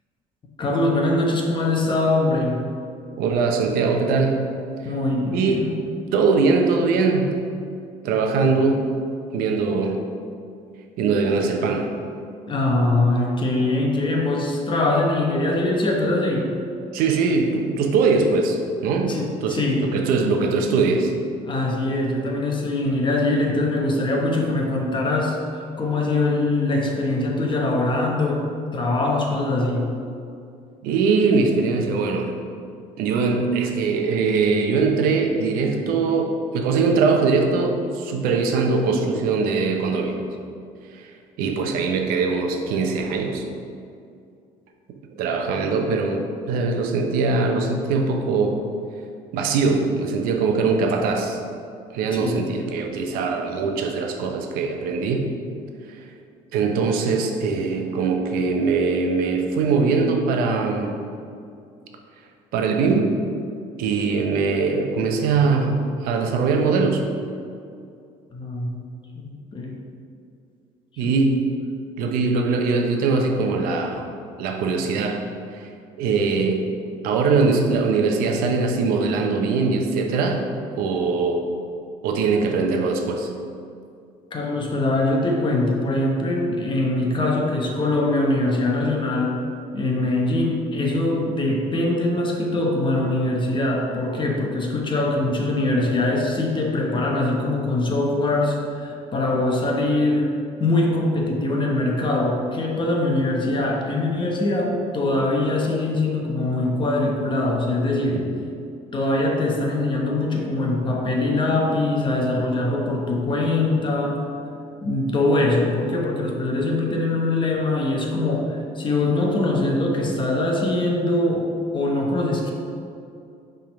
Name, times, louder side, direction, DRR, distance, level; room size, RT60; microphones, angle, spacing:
voice 1, 0.6-2.6 4.8-5.8 12.5-16.5 19.1-19.9 21.4-25.4 25.8-28.4 28.7-29.9 52.1-52.4 68.3-68.9 69.2-69.8 71.1-71.2 84.3-89.4 89.7-100.3 100.6-108.3 108.9-114.3 114.8-122.5, left 2 dB, 35° left, 0 dB, 1.0 m, -22 dB
voice 2, 3.2-4.4 4.8-4.9 5.3-5.7 6.1-7.3 8.0-8.8 9.3-10.0 11.0-11.9 16.9-19.1 19.4-21.1 30.8-32.3 33.0-40.2 40.9-41.1 41.4-43.4 45.1-48.6 49.3-51.4 51.9-55.3 55.9-56.1 56.5-60.9 62.5-63.1 63.8-67.0 71.0-71.4 72.0-74.0 74.4-75.2 75.5-75.7 76.0-76.6 77.0-80.4 80.8-81.4 82.0-83.3, right 4 dB, 80° right, 3 dB, 0.8 m, -21 dB
5.6 x 3.7 x 5.1 m, 2.4 s
cardioid pair, 100°, 15 cm